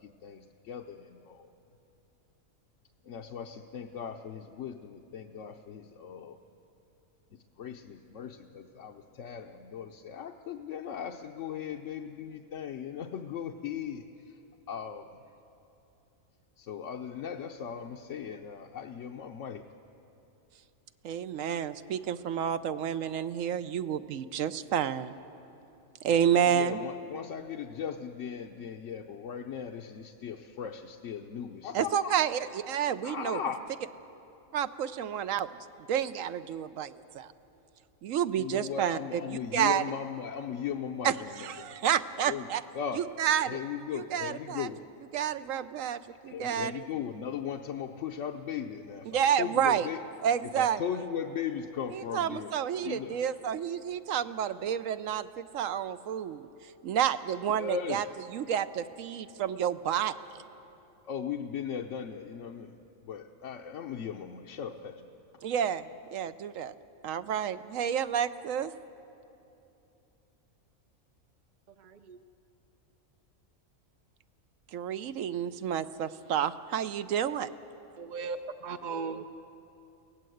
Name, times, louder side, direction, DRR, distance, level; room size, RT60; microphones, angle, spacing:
voice 1, 0.0-1.5 3.0-6.4 7.3-14.4 14.7-15.2 16.6-19.6 26.4-32.2 33.0-33.7 38.4-41.8 42.2-42.5 42.7-44.8 46.3-50.0 50.4-52.5 52.8-53.4 57.6-58.1 61.0-62.8 63.0-65.0, left 8 dB, 70° left, 2 dB, 1.0 m, -38 dB
voice 2, 21.0-25.1 26.0-26.8 31.7-33.4 34.5-35.5 35.9-37.3 38.0-39.8 41.0-41.1 41.4-42.6 42.9-43.6 43.9-44.7 45.1-46.8 49.1-49.9 50.2-50.8 51.9-56.5 56.8-58.0 58.3-60.4 65.4-65.8 66.1-66.7 67.0-68.7 74.7-77.5, right 9 dB, 75° right, 12 dB, 1.0 m, -30 dB
voice 3, 71.8-72.2 78.0-78.4 78.6-79.2, right 5 dB, 50° right, 6 dB, 0.6 m, -37 dB
23.0 x 17.5 x 7.8 m, 2.9 s
omnidirectional pair, 1.4 m